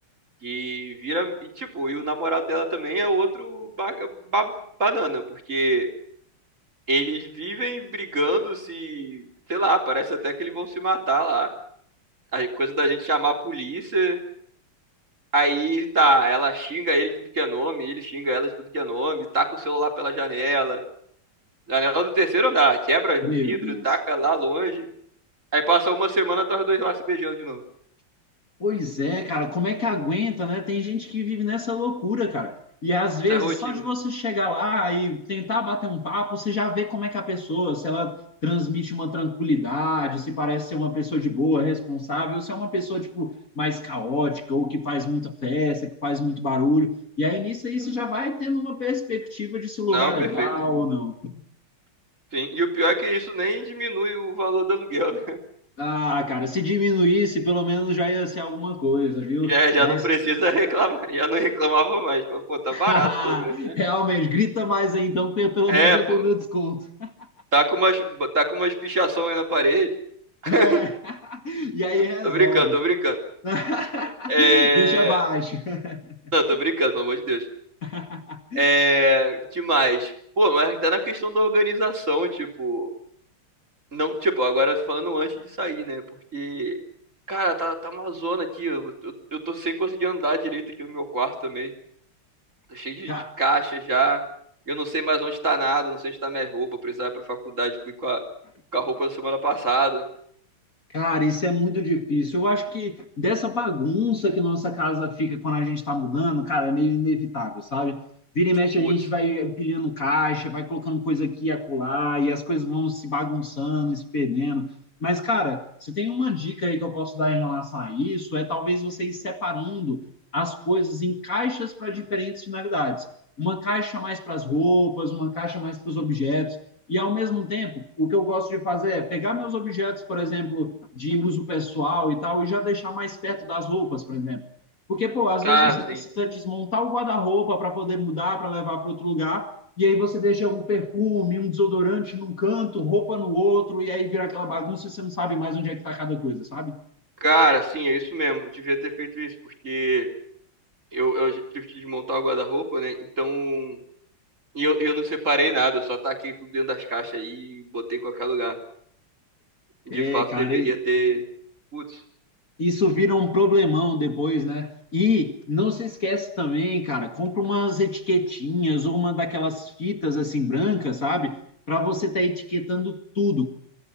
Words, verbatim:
E vira, e, tipo, e o namorado dela também é outro ba ba banana, porque eles vivem brigando, se, sei lá, parece até que eles vão se matar lá. Aí coisa da gente chamar a polícia, aí tá, ela xinga ele de tudo que é nome, ele xinga ela de tudo que é nome, taca o celular pela janela, janela do terceiro andar, quebra vidro, taca lá longe, aí passa uma semana atrás os dois lá se beijando de novo. Pois é, cara, como é que aguenta, né? Tem gente que vive nessa loucura, cara. E às vezes, é só de você chegar lá e tentar bater um papo, você já vê como é que a pessoa, se ela transmite uma tranquilidade, se parece ser uma pessoa de boa, responsável, se é uma pessoa, tipo, mais caótica, ou que faz muita festa, que faz muito barulho. E aí, nisso aí, você já vai tendo uma perspectiva de se o lugar é legal ou não. Sim, e o pior é que isso nem diminui o valor do aluguel, né? Ah, cara, se diminuísse, pelo menos já ia ser alguma coisa, viu? É, já Mas... não precisa reclamar, já não reclamava mais, pô, tá barato. Né? Realmente, grita mais aí, então, pelo menos é, eu tenho meu desconto. Tá com umas, tá com umas pichação aí na parede. É. E aí resolve. Tô brincando, tô brincando. É... Deixa abaixo. Não, tô brincando, pelo amor de Deus. É... Demais. Pô, mas ainda na questão da organização, tipo... Não, tipo, agora falando antes de sair, né? Porque, cara, tá, tá uma zona aqui. Eu, eu, eu tô sem conseguir andar direito aqui no meu quarto também. Tá cheio de ah. caixa já. Eu não sei mais onde tá nada, não sei onde tá minha roupa. Eu precisava ir pra faculdade, fui com a, com a roupa da semana passada. Cara, isso é muito difícil. Eu acho que dessa bagunça que nossa casa fica quando a gente tá mudando, cara, é meio inevitável, sabe? Vira e mexe, a gente vai pilhando caixa, vai colocando coisa aqui e acolá, e as coisas vão se bagunçando, se perdendo. Mas, cara, você tem uma dica aí que eu posso dar em relação a isso, é talvez você ir separando as coisas em caixas para diferentes finalidades. Uma caixa mais para as roupas, uma caixa mais para os objetos. E, ao mesmo tempo, o que eu gosto de fazer é pegar meus objetos, por exemplo, de uso pessoal e tal, e já deixar mais perto das roupas, por exemplo. Porque, pô, às vezes ah, você precisa desmontar o guarda-roupa para poder mudar, para levar para outro lugar, e aí você deixa um perfume, um desodorante num canto, roupa no outro, e aí vira aquela bagunça e você não sabe mais onde é que tá cada coisa, sabe? Cara, sim, é isso mesmo. Eu devia ter feito isso, porque eu, eu tive que desmontar o guarda-roupa, né? Então, e eu, eu não separei nada, só tá aqui dentro das caixas aí e botei em qualquer lugar. De é, fato, cara, deveria ter... Putz. Isso vira um problemão depois, né? E não se esquece também, cara, compra umas etiquetinhas ou uma daquelas fitas assim brancas, sabe? Para você estar tá etiquetando tudo.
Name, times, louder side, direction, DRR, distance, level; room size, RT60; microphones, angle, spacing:
voice 1, 0.4-4.5 4.8-5.2 5.5-5.9 6.9-11.5 12.3-14.2 15.3-20.8 21.7-24.9 25.5-27.6 33.3-33.8 49.9-50.5 52.3-55.4 59.4-63.8 65.7-66.2 67.5-69.9 70.4-70.8 71.9-73.2 73.9-75.2 76.3-77.5 78.5-82.9 83.9-86.0 86.3-86.8 87.3-91.7 92.7-94.2 94.7-98.2 98.7-100.0 108.8-109.0 135.4-136.0 147.2-149.3 149.6-150.1 150.9-153.8 154.5-158.6 159.9-161.2 161.7-162.0, right 1 dB, 35° right, 4 dB, 4.0 m, -24 dB
voice 2, 23.2-23.9 28.6-32.6 32.8-38.2 38.4-51.4 55.8-59.5 59.8-60.0 62.7-67.1 70.5-72.8 73.4-76.0 77.8-78.6 93.1-93.4 100.9-108.0 108.4-114.7 115.0-120.0 120.3-123.1 123.4-126.6 126.9-134.4 134.9-135.8 136.2-146.8 159.9-160.8 162.6-171.4 171.7-173.5, left 2 dB, 40° left, 6 dB, 2.3 m, -25 dB
26.0 x 25.0 x 6.1 m, 0.67 s
omnidirectional pair, 2.4 m